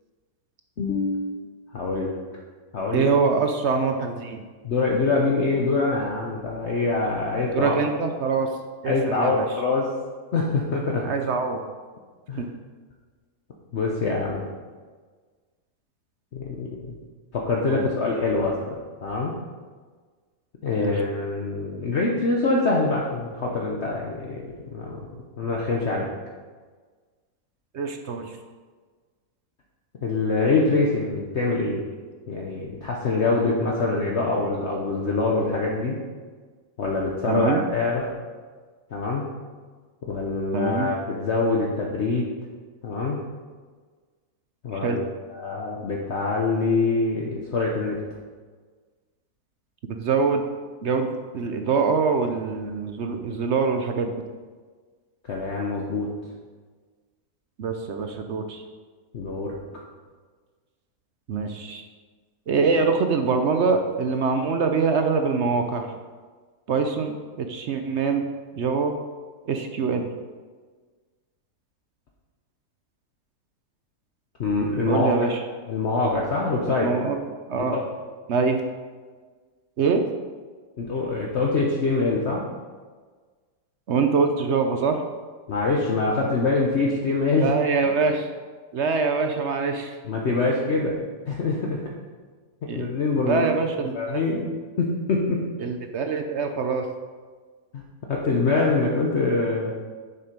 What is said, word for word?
هقول هقول ايه لك. هو اسرع نوع تخزين؟ دور دور مين؟ ايه دور انا يا عم؟ ده هي دورك هيطلع. انت، خلاص اسال يا هيطلع باشا. خلاص. عايز اعوض. بص يا عم، يعني فكرت لك قول. في سؤال حلو اصلا، تمام. ماشي. أم، جريت سؤال سهل بقى عشان خاطر انت يعني ما ما نرخمش عليك. قشطة قشطة. الري تريسنج بتعمل ايه؟ يعني بتحسن جودة مثلا الإضاءة وال- أو الظلال والحاجات دي، ولا بتسرع تمام. السعر، تمام، تمام. ولا بتزود التبريد، تمام، حلو. ولا بتعلي سرعة النت؟ بتزود جودة الإضاءة والظلال والحاجات دي. كلام مظبوط. بس يا باشا دوري. دورك. ماشي. ايه هي لغة البرمجة اللي معمولة بها أغلب المواقع؟ بايثون، اتش تي ام ال، جافا، اس كيو ال. م- قول لي يا المواقع. باشا. المواقع صح، الويب سايت يعني. المواقع انت اه. ما ايه. ايه. انت انت قلت اتش تي ام ال صح؟ وانت قلت جافا صح. معلش ما خدتش بالي ان في اتش تي ام ال. لا يا باشا. لا يا باشا معلش. ما تبقاش كده. الاثنين لا يا بروجرامين باشا ال- طبيعيين. اللي اتقال اتقال خلاص. خدتش بالي انك قلت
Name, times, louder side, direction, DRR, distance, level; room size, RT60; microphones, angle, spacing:
voice 1, 0.8-1.4 1.7-2.1 2.7-3.1 4.6-7.8 8.8-9.9 10.3-11.1 12.3-12.4 13.7-14.4 16.3-16.9 17.3-18.8 19.0-19.3 20.6-25.0 25.4-26.1 30.0-31.8 32.3-36.0 36.8-38.1 38.9-39.2 40.0-42.3 42.8-43.2 44.6-45.0 45.3-48.0 55.3-56.1 59.1-59.6 74.4-75.1 75.7-76.9 77.6-77.8 80.8-82.4 85.5-87.5 90.0-91.0 91.2-91.8 92.6-93.4 93.9-95.4 97.7-99.7, left 3 dB, 50° left, -2 dB, 1.1 m, -24 dB
voice 2, 2.9-4.4 7.5-8.5 8.8-9.5 11.0-11.7 12.4-12.5 17.7-17.8 20.8-21.0 27.7-28.2 37.3-37.6 40.5-40.9 44.8-45.0 49.9-50.4 50.8-54.1 57.6-58.6 61.3-61.8 62.5-65.9 66.7-68.2 68.6-68.9 69.5-70.1 74.9-75.4 76.7-77.2 77.5-77.8 78.3-78.6 79.8-80.0 83.9-85.0 87.4-88.3 88.7-90.0 92.7-92.9 93.3-94.2 95.6-96.9, right 4 dB, 60° right, 5 dB, 0.8 m, -24 dB
7.2 x 6.9 x 5.1 m, 1.5 s
omnidirectional pair, 1.7 m